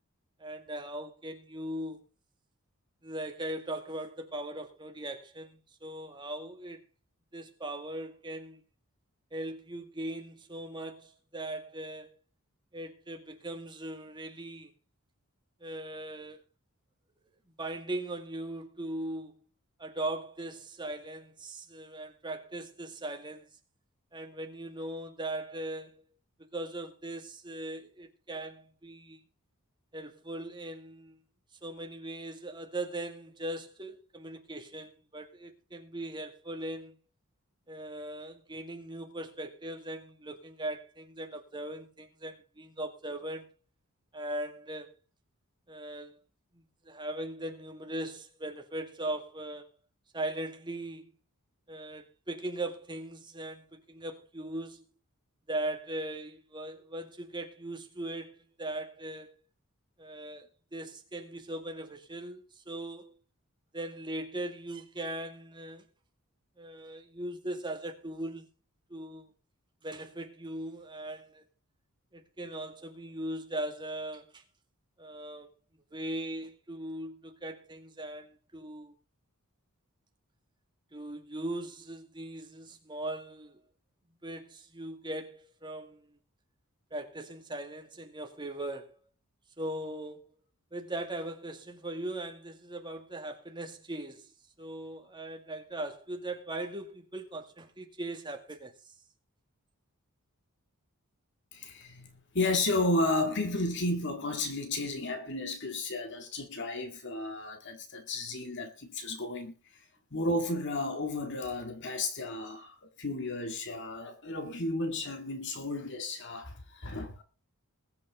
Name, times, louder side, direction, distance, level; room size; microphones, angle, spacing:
voice 1, 0.4-2.1 3.0-6.8 7.3-8.6 9.3-12.2 12.7-14.7 15.6-16.4 17.5-19.4 19.8-23.5 24.1-26.0 26.4-29.2 29.9-31.2 31.6-37.0 37.7-43.5 44.1-45.0 45.7-46.2 46.5-49.7 50.1-51.1 51.7-54.8 55.5-59.4 60.0-63.2 63.7-65.8 66.6-68.5 68.9-69.3 69.8-71.4 72.1-74.4 75.0-75.5 75.9-78.9 80.9-83.6 84.2-86.2 86.9-89.0 89.6-90.2 90.7-94.3 94.6-98.9, right 1 dB, 20° right, 2.1 m, -39 dB
voice 2, 101.5-109.8 110.1-117.2, left 2 dB, 55° left, 2.1 m, -33 dB
21.5 x 8.7 x 3.6 m
head